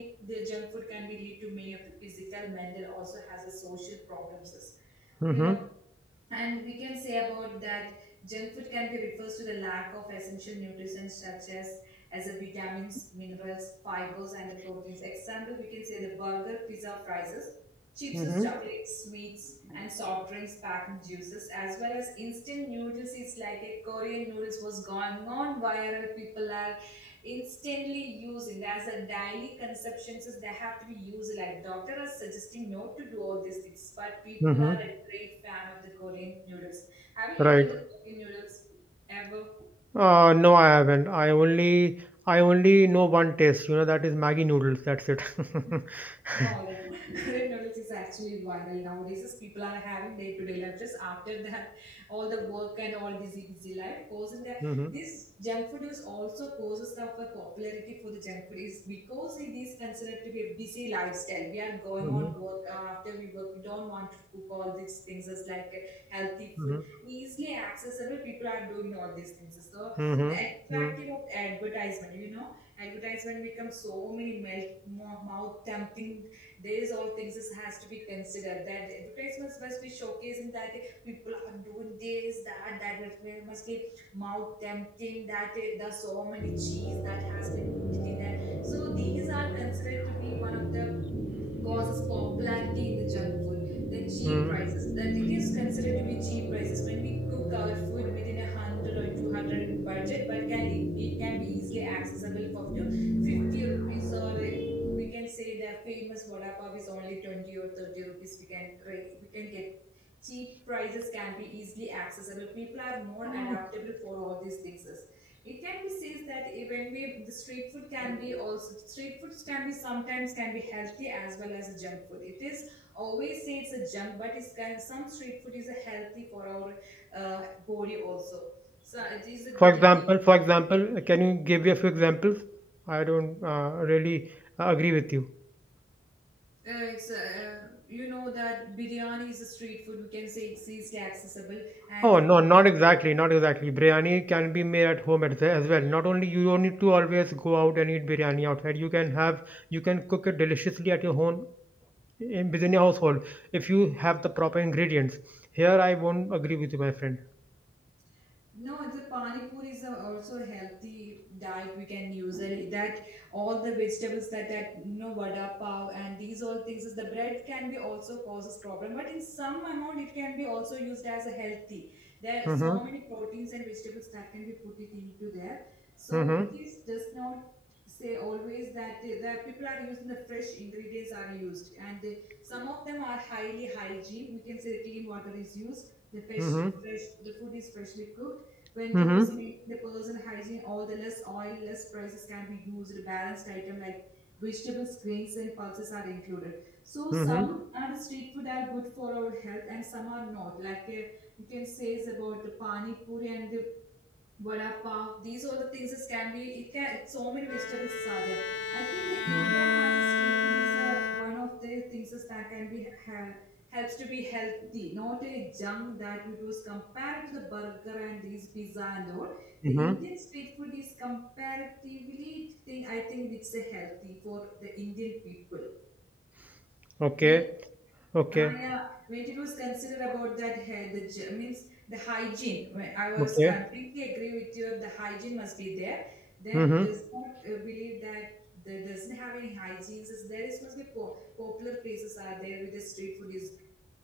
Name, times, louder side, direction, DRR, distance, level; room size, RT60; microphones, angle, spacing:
voice 1, 0.0-5.6 6.3-17.5 17.9-37.8 38.0-38.6 39.1-39.7 45.7-45.8 46.3-91.0 91.6-109.7 109.9-128.5 128.8-129.8 136.6-142.6 158.1-158.3 158.5-177.4 177.9-185.8 186.1-188.4 188.7-194.0 194.4-203.8 204.4-213.4 213.7-225.7 227.2-227.4 228.3-243.6, right 1 dB, 30° right, -8 dB, 3.9 m, -38 dB
voice 2, 5.2-5.6 18.1-18.5 34.4-34.8 37.4-37.7 39.9-42.0 42.3-46.5 54.6-54.9 62.0-62.3 66.6-66.8 70.0-70.4 70.7-70.9 94.2-94.6 113.3-113.6 129.6-132.4 132.9-134.2 134.6-135.3 142.0-151.4 152.2-155.2 155.6-157.2 172.5-172.8 176.1-176.5 186.4-186.7 188.9-189.3 197.1-197.5 209.3-209.5 219.6-220.0 227.0-227.4 228.1-228.5 233.4-233.5 236.5-236.9, right 1 dB, 10° right, 12 dB, 0.4 m, -24 dB
sound 1, 86.4-105.0, right 1 dB, 65° left, 4.5 m, -33 dB
Bowed string instrument, 207.5-211.7, left 6 dB, 85° left, 0.5 m, -29 dB
18.0 x 8.7 x 3.0 m, 0.69 s
head